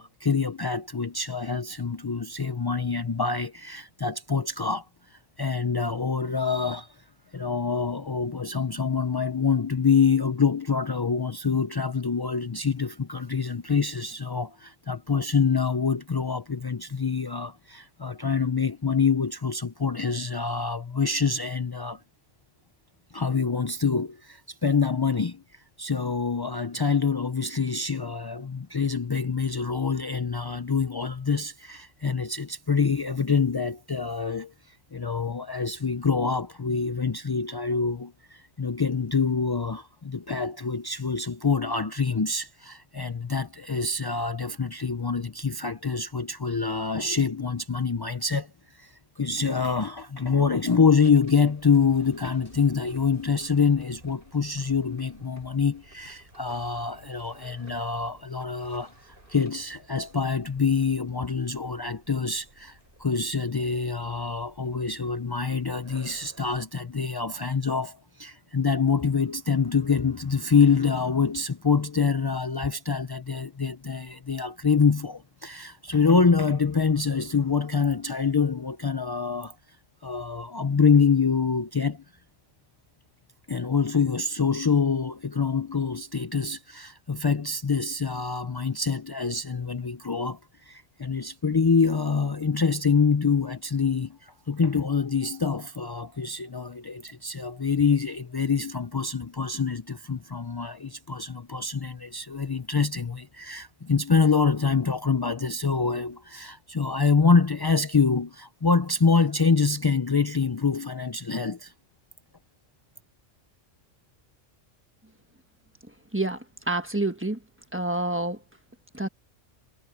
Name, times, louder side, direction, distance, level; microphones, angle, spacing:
voice 1, 0.0-7.0 7.3-22.0 23.1-48.5 48.7-79.5 80.0-82.0 83.5-111.7, left 5 dB, 40° left, 0.3 m, -26 dB
sound 1, 50.4-66.6, right 1 dB, 45° right, 7.5 m, -54 dB
voice 2, 116.1-117.4 117.7-118.4 118.9-119.1, right 2 dB, 10° right, 1.4 m, -28 dB
omnidirectional pair, 1.3 m